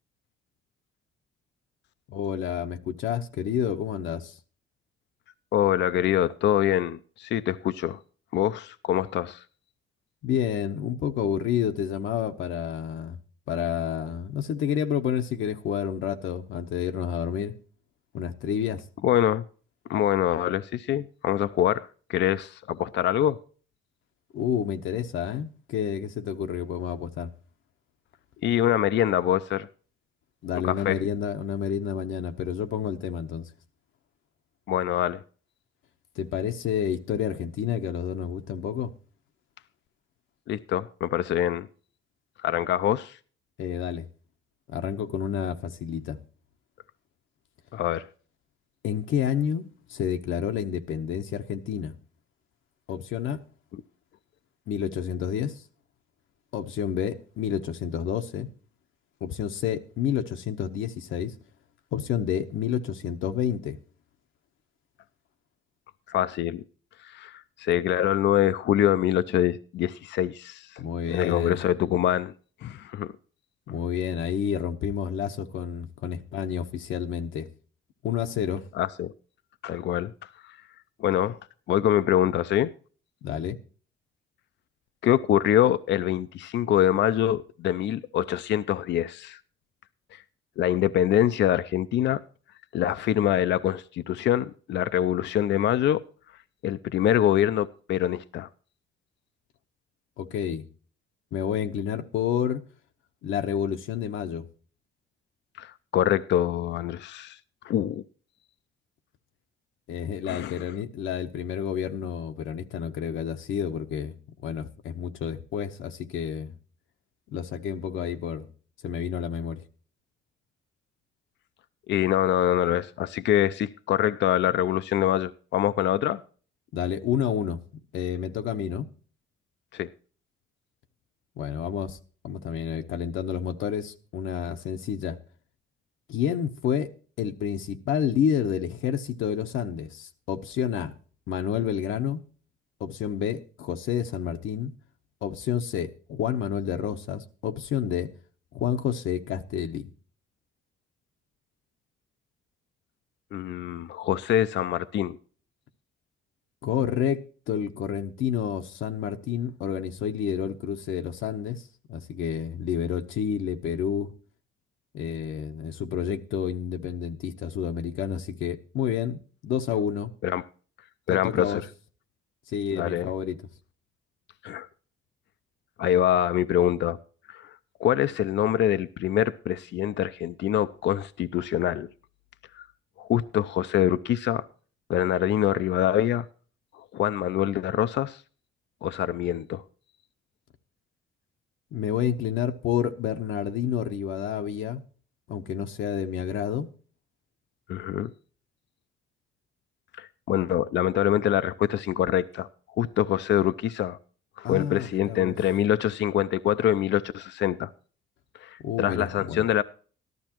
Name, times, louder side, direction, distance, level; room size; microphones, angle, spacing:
voice 1, 2.1-4.4 10.2-13.2 13.5-17.5 18.1-18.8 24.3-27.3 30.4-33.5 36.2-38.9 43.6-44.1 44.7-46.2 48.8-49.6 49.9-51.9 52.9-53.4 54.7-55.6 56.5-58.5 59.2-61.4 61.9-63.8 70.8-71.6 73.7-77.5 78.0-78.6 83.2-83.6 100.2-100.6 101.3-102.6 103.2-104.5 109.9-114.1 114.4-116.5 117.3-118.5 118.8-119.6 126.7-127.6 127.9-128.9 131.4-132.0 132.2-135.2 136.1-136.9 137.2-140.9 141.3-142.2 142.8-144.7 145.2-148.1 148.5-149.9 156.6-157.2 157.5-161.6 161.9-164.1 164.9-170.1 171.1-171.6 172.5-173.4 191.7-194.8 195.3-196.7 204.4-205.4 208.6-209.4, left 9 dB, 80° left, 1.0 m, -29 dB
voice 2, 5.5-8.0 8.3-9.4 19.0-19.4 19.9-23.4 28.4-29.7 30.6-31.0 34.7-35.2 40.5-41.7 42.4-43.2 47.7-48.1 66.1-66.6 67.0-70.8 71.1-72.3 72.6-73.1 78.7-79.1 79.6-80.6 81.0-81.4 81.7-82.7 85.0-89.4 90.1-90.2 90.6-92.2 92.7-96.0 96.6-98.5 105.6-107.4 107.6-108.0 110.3-110.6 121.9-126.2 129.7-129.9 153.3-155.2 170.2-170.4 171.1-171.6 172.7-173.1 174.4-174.7 175.8-177.0 177.3-177.5 177.8-181.9 182.6-182.7 183.0-184.5 184.9-186.3 186.7-188.2 188.8-189.6 197.7-198.1 200.0-202.5 202.8-204.0 204.4-207.7 208.4-209.6, left 11 dB, 65° left, 0.5 m, -25 dB
13.5 x 12.0 x 2.9 m
cardioid pair, 90°, 20 cm